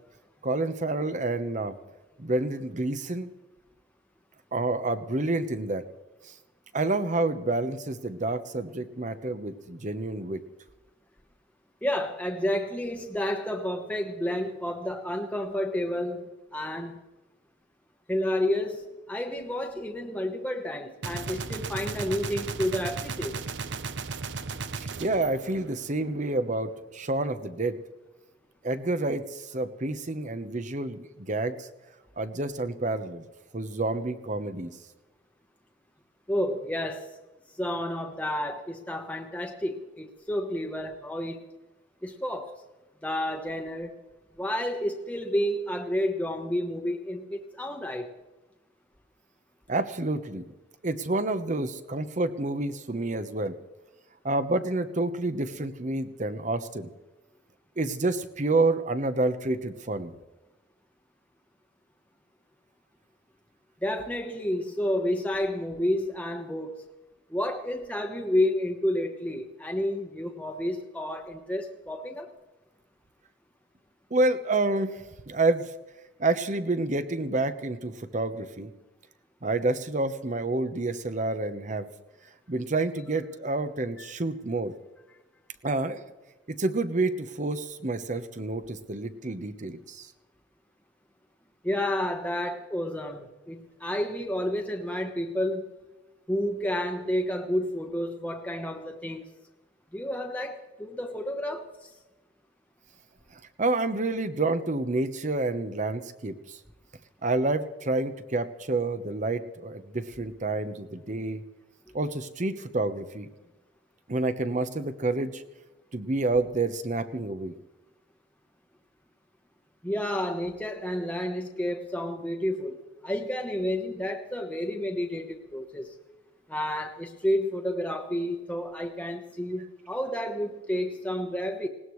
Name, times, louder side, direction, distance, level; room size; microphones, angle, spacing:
voice 1, 0.4-1.7 2.2-3.3 4.5-5.8 6.2-6.3 6.7-10.4 24.8-27.8 28.6-31.7 32.2-33.2 33.5-34.7 49.7-50.5 50.8-53.5 54.2-56.9 57.8-60.1 74.1-75.7 76.2-78.7 79.4-81.9 82.5-84.7 85.6-86.0 86.5-90.1 103.3-106.6 107.2-111.4 111.9-113.3 114.1-115.4 115.9-117.5, right 2 dB, 40° right, 0.9 m, -29 dB
voice 2, 11.8-17.0 18.1-23.4 36.3-37.1 37.6-41.4 42.0-42.5 43.0-43.9 44.4-48.1 63.8-66.8 67.3-72.3 84.0-84.1 91.6-95.7 96.3-99.3 99.9-101.9 119.8-125.9 126.5-131.7, left 1 dB, 10° left, 1.0 m, -30 dB
Gunshot gunfire, 21.0-26.2, right 4 dB, 70° right, 0.7 m, -36 dB
20.0 x 18.0 x 3.2 m
head